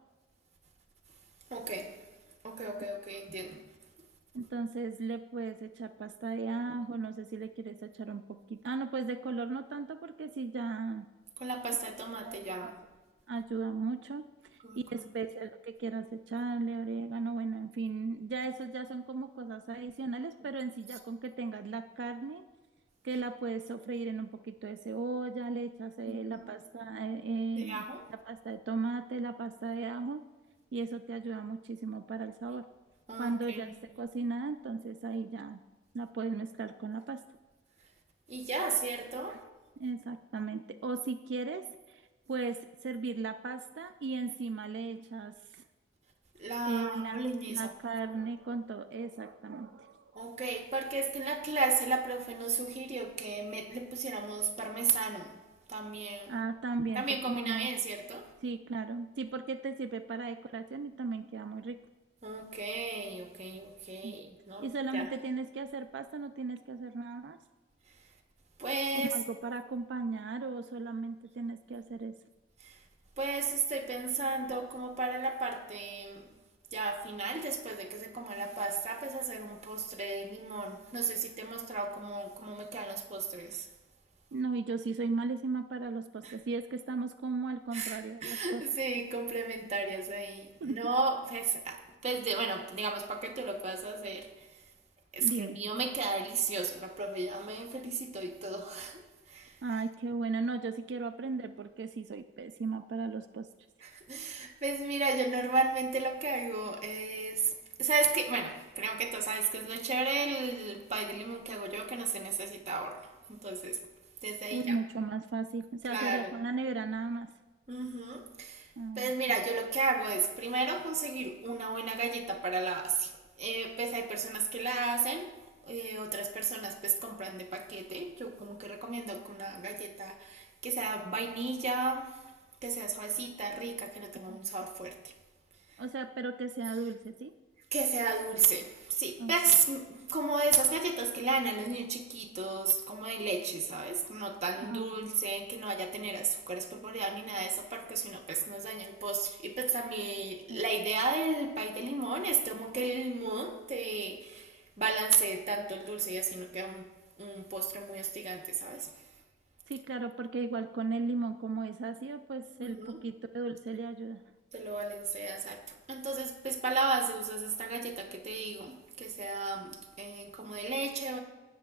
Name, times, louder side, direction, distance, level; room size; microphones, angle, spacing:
voice 1, 1.5-2.0 2.4-3.6 11.4-12.7 14.6-15.1 26.1-26.5 27.6-28.1 33.1-33.7 38.3-39.4 46.4-47.7 50.1-55.4 55.7-56.3 56.9-58.3 62.2-65.1 68.6-69.1 72.6-72.8 73.2-76.2 76.7-83.7 86.2-86.3 87.7-94.5 95.1-99.6 103.8-113.8 114.2-114.8 115.9-116.3 117.7-123.1 123.4-125.3 125.6-132.2 132.6-135.1 137.7-156.9 157.2-159.0 162.6-163.0 164.5-171.2, right 4 dB, 40° right, 0.9 m, -34 dB
voice 2, 4.3-8.2 8.5-11.1 12.2-12.7 13.3-14.2 14.8-22.4 23.0-30.2 30.7-32.6 33.2-35.6 35.9-37.2 39.3-39.4 39.8-42.0 42.3-45.6 46.7-50.2 56.3-57.7 58.4-61.8 64.0-64.2 64.6-67.4 68.9-72.1 84.3-88.6 90.6-90.8 95.2-95.6 99.6-103.5 114.5-117.3 118.8-119.4 134.3-134.4 135.8-137.3 139.2-139.3 144.6-144.9 150.5-150.6 159.7-164.2, right 4 dB, 85° right, 0.4 m, -36 dB
17.0 x 6.8 x 2.3 m
head